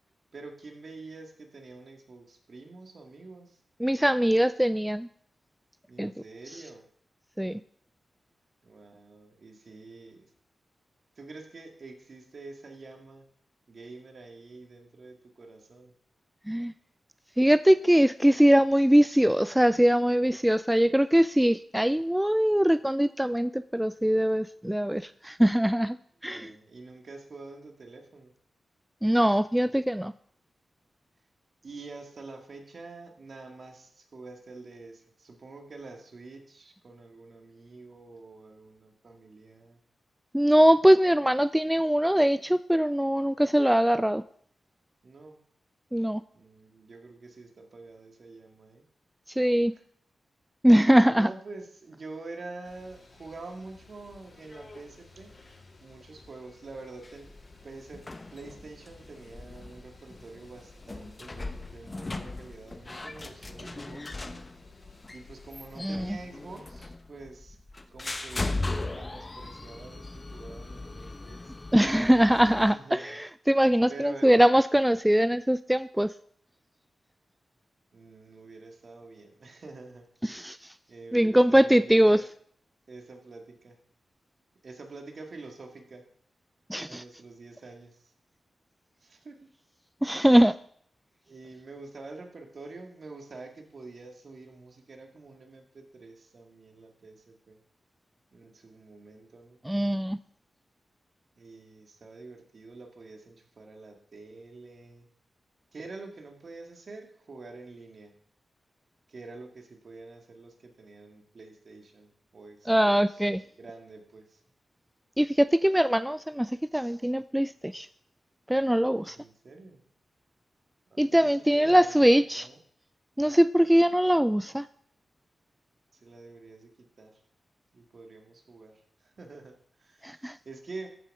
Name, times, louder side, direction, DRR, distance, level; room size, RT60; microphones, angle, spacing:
voice 1, 0.3-3.6 5.9-6.9 8.6-10.3 11.2-13.3 13.7-15.9 26.3-28.3 31.6-39.8 45.0-45.4 46.3-48.8 51.1-55.3 55.8-57.3 57.6-64.3 65.1-67.6 67.9-68.5 68.9-71.5 72.6-73.1 73.9-74.3 77.9-80.4 80.9-82.3 82.9-83.8 84.6-86.1 86.9-88.1 89.0-89.5 91.3-97.6 98.3-99.6 101.4-105.1 105.7-108.1 109.1-113.3 113.6-114.4 119.1-119.8 120.9-122.0 122.3-122.6 125.9-127.2 127.7-130.9, right 3 dB, 55° right, 4 dB, 2.1 m, -47 dB
voice 2, 3.8-5.1 6.0-6.1 7.4-7.6 16.5-16.7 17.4-26.0 26.2-26.5 29.0-30.1 40.3-44.2 45.9-46.2 49.4-49.7 50.6-51.3 65.8-66.2 71.7-76.1 80.2-80.6 81.1-82.2 86.7-87.0 90.0-90.5 99.7-100.2 112.7-113.4 115.2-117.9 118.5-119.2 121.0-122.5 123.2-124.7 130.0-130.4, equal, 5° right, 15 dB, 0.3 m, -22 dB
sound 1, 52.6-66.6, left 3 dB, 50° left, 3.4 m, -55 dB
sound 2, 57.0-72.7, left 2 dB, 30° left, 1.0 m, -38 dB
14.0 x 6.2 x 5.4 m, 0.62 s
cardioid pair, 65°, 0 cm